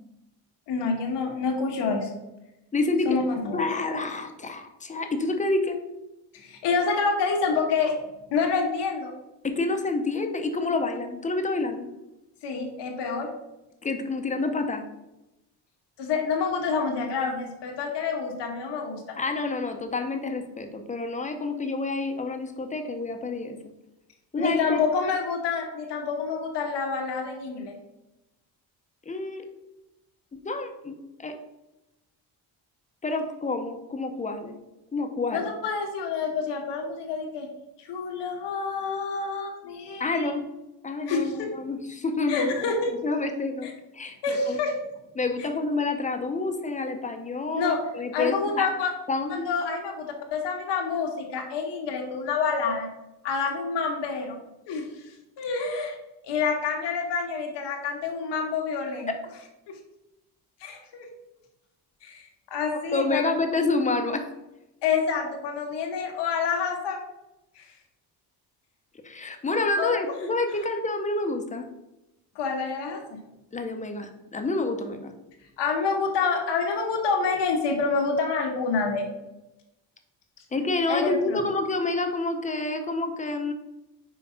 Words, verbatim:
No, yo no, no escucho eso. Dicen de que, bla, bla, cha, cha. ¿Y tú qué dices? Y yo sé que lo que dicen porque no lo entiendo. Es que no se entiende. ¿Y cómo lo bailan? ¿Tú lo has visto bailando? Sí, es peor. Que como tirando patas. Entonces, no me gusta esa música, claro, respeto al que le gusta, a mí no me gusta. Ah, no, no, no, totalmente respeto, pero no es como que yo voy a ir a una discoteca y voy a pedir eso. Ni tampoco me gusta, ni tampoco me gusta la balada en inglés. Mm, no, eh, pero ¿cómo? ¿Cómo cuál? ¿Cómo cuál? No se puede decir una especial, pero la música de que you love me. Ah, no. Ah, no, no, no. No, no, no. Me gusta cuando me la traducen al español. No, a mí me gusta cuando, cuando a mí me gusta cuando esa misma música en inglés con una balada agarra un mambero y la cambia al español y te la canta en un mambo violento. Así. Omega mete su mano. Exacto, cuando viene o a la casa. Bueno, hablando de ¿sabes qué canción a mí me gusta? ¿Cuál es la casa? La de Omega. A mí no me gusta Omega. A mí me gusta, a mí no me gusta Omega en sí, pero me gustan algunas de. Es que no, yo siento como que Omega como que, como que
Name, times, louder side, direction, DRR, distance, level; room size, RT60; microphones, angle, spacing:
voice 1, 0.7-2.1 3.0-3.6 6.3-8.0 8.3-9.1 12.4-13.3 16.0-19.0 24.4-27.7 35.3-37.5 37.8-40.3 41.1-41.5 42.3-43.0 43.6-43.7 44.2-44.7 45.4-45.5 47.6-47.8 48.1-48.9 49.3-52.9 53.2-54.4 54.7-54.8 55.4-56.0 56.2-59.1 60.6-61.1 62.0-62.2 62.5-63.3 64.8-67.0 67.5-67.6 69.8-69.9 72.3-73.2 75.6-79.1 80.9-81.4, left 5 dB, 90° left, 1 dB, 1.4 m, -27 dB
voice 2, 2.7-3.2 3.5-5.8 9.4-11.9 13.8-14.8 19.2-23.6 24.3-24.8 29.1-29.4 30.4-31.3 33.0-34.6 34.9-35.5 40.0-40.4 40.8-42.5 43.0-44.2 44.5-44.6 45.2-48.7 49.1-49.5 59.1-59.2 62.9-64.2 69.0-71.7 73.5-75.1 80.5-83.5, left 3 dB, 20° left, 5 dB, 0.5 m, -28 dB
5.3 x 4.7 x 5.6 m, 0.96 s
cardioid pair, 180°, 41 cm